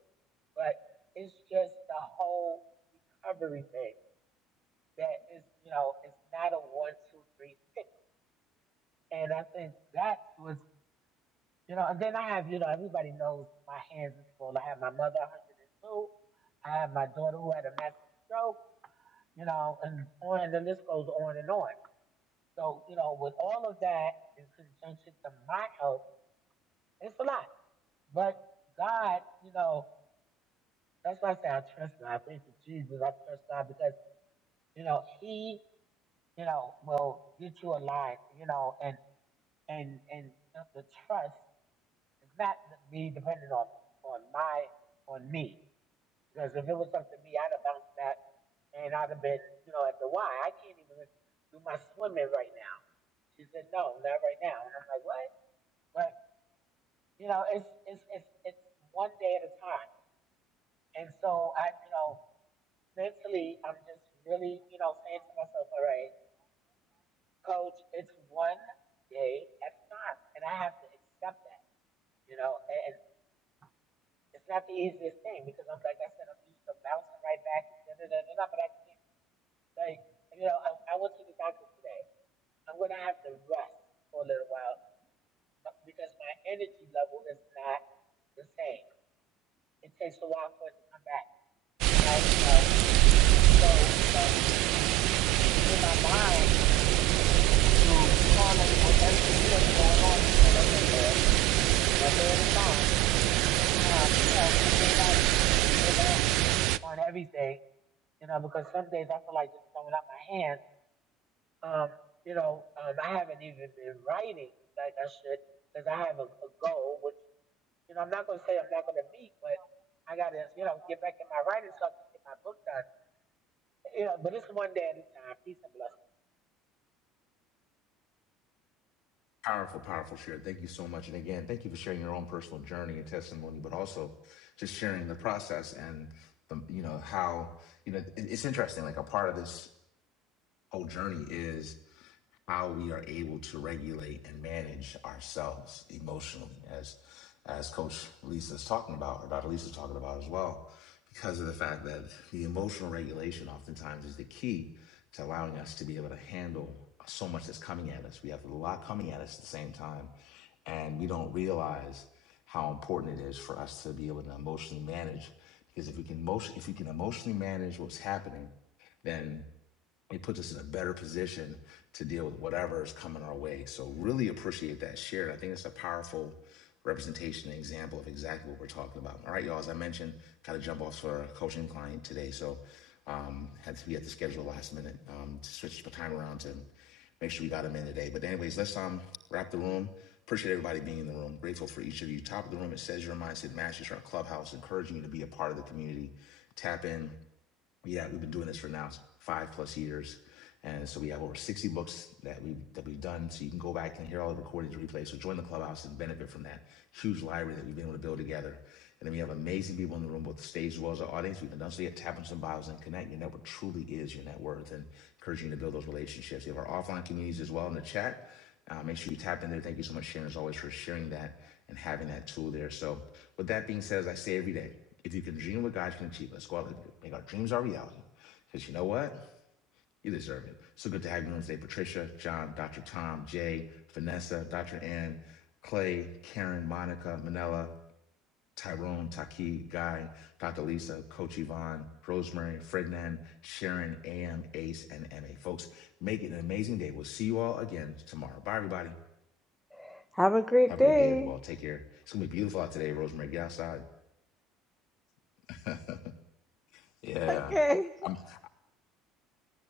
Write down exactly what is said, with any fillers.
but it's just the whole recovery thing that is, you know, it's not a one, two, three, six. And I think that was, you know, and then I have, you know, everybody knows my hands is full. I have my mother, one hundred two. I have my daughter who had a massive stroke, you know, and on, and the list goes on and on. So, you know, with all of that in conjunction to my health, it's a lot. But God, you know, that's why I say I trust God. I thank you, Jesus. I trust God because, you know, He, you know, will get you aligned, you know, and and and the trust is not me depending on on my on me. Because if it was up to me, I'd have bounced back and I'd have been, you know, at the Y. I can't even do my swimming right now. She said, no, not right now. And I'm like, what? But, you know, it's it's it's it's one day at a time. And so I, you know, mentally, I'm just really, you know, saying to myself, all right, Coach, it's one day at a time. And I have to accept that, you know, and it's not the easiest thing because I'm, like I said, I'm used to bouncing right back, da, da, da, da, da, but I can't, like, you know, I, I went to the doctor today. I'm going to have to rest for a little while because my energy level is not the same. It takes a while for it to come back. Right? You know? So, so, in my mind, to follow what everything is going on in the world, one day at a time, um, you know, on everything, you know, because some days I feel like just throwing up my hands. Um, you know, um, I haven't even been writing like I should because I have a, a goal, which, you know, I'm not going to say I'm not going to meet, but I got to, you know, get back in my writing so I can get my book done. You know, but it's one day at a time. Peace and blessings. Powerful, powerful share. Thank you so much. And again, thank you for sharing your own personal journey and testimony, but also just sharing the process and, the, you know, how, you know, it, it's interesting. Like a part of this whole journey is how we are able to regulate and manage ourselves emotionally, as as Coach Lisa's talking about, or Doctor Lisa's talking about as well, because of the fact that the emotional regulation oftentimes is the key to allowing us to be able to handle so much that's coming at us. We have a lot coming at us at the same time, and we don't realize how important it is for us to be able to emotionally manage. Because if we can emotion, if we can emotionally manage what's happening, then it puts us in a better position to deal with whatever is coming our way. So really appreciate that share. I think it's a powerful representation and example of exactly what we're talking about. All right, y'all, as I mentioned, got to jump off for a coaching client today. So um, had to be at the schedule last minute um, to switch the time around to make sure we got him in today. But anyways, let's um, wrap the room. Appreciate everybody being in the room. Grateful for each of you. Top of the room, it says Your Mindset Masters, our clubhouse, encouraging you to be a part of the community. Tap in. Yeah, we've been doing this for now five plus years. And so we have over sixty books that we've, that we've done. So you can go back and hear all the recordings, replays. So join the clubhouse and benefit from that huge library that we've been able to build together. And then we have amazing people in the room, both the stage as well as our audience. We can done so yet. Tap on some bios and connect. Your network truly is your net worth, and encouraging you to build those relationships. We have our offline communities as well in the chat. Uh, make sure you tap in there. Thank you so much, Sharon, as always, for sharing that and having that tool there. So with that being said, as I say every day, if you can dream what God can achieve, let's go out and make our dreams our reality. Because you know what? You deserve it. So good to have you on today. Patricia, John, Doctor Tom, Jay, Vanessa, Doctor Ann, Clay, Karen, Monica, Manella, Tyrone, Taki, Guy, Doctor Lisa, Coach Yvonne, Rosemary, Frednan, Sharon, A M, Ace, and M A. Folks, make it an amazing day. We'll see you all again tomorrow. Bye, everybody. Have a great Have a day. Great day. Well, take care. It's going to be beautiful out today, Rosemary. Get outside. Yeah. Okay. I'm,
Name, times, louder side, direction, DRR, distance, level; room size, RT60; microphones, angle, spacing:
voice 1, 1.2-2.6 3.2-3.9 5.0-5.9 6.3-7.5 9.1-10.6 11.7-15.4 15.8-16.1 16.6-17.9 18.3-18.5 19.4-21.7 22.6-24.4 24.8-25.0 25.2-26.0 27.0-27.5 28.1-28.4 28.8-29.8 31.0-32.4 32.7-33.9 34.8-35.6 36.4-39.0 39.7-40.6 40.9-41.3 42.4-42.6 42.9-43.7 44.0-44.7 45.1-45.5 46.3-48.2 48.7-51.1 51.5-52.8 53.5-55.3 55.9-56.1 57.2-58.2 58.9-59.9 60.9-62.2 63.0-64.0 64.3-66.1 67.4-68.1 68.3-68.7 69.1-70.7 71.2-71.6 72.3-73.0 74.5-76.1 76.8-77.6 77.9-78.7 79.8-80.0 80.3-81.1 81.4-81.5 81.8-82.0 82.7-83.7 84.1-84.8 86.0-87.8 88.4-88.8 90.0-90.7 91.1-91.2 91.9-93.1 93.6-94.3 95.6-96.5 97.8-101.2 102.0-102.8 103.8-105.1 105.5-106.2 106.8-107.6 108.2-109.5 109.7-110.6 111.6-111.9 112.3-114.5 114.8-115.4 115.7-117.1 117.9-119.7 120.1-121.9 122.3-122.8 123.8-125.9, right 6 dB, 35° right, 17 dB, 1.1 m, -35 dB
sound 1, 91.8-106.8, right 15 dB, 70° right, 0.9 m, -24 dB
voice 2, 129.4-139.7 140.7-142.2 142.5-168.5 168.8-169.4 170.1-197.1 197.8-224.7 225.0-229.3 230.0-237.7 238.6-248.9 250.7-253.9 255.5-256.1 256.7-257.6 258.0-258.5, left 11 dB, 70° left, 7 dB, 3.1 m, -38 dB
voice 3, 249.8-251.3 257.3-257.9, left 1 dB, ahead, 8 dB, 1.1 m, -26 dB
28.5 x 18.0 x 9.2 m, 0.82 s
supercardioid pair, 115°, 0 cm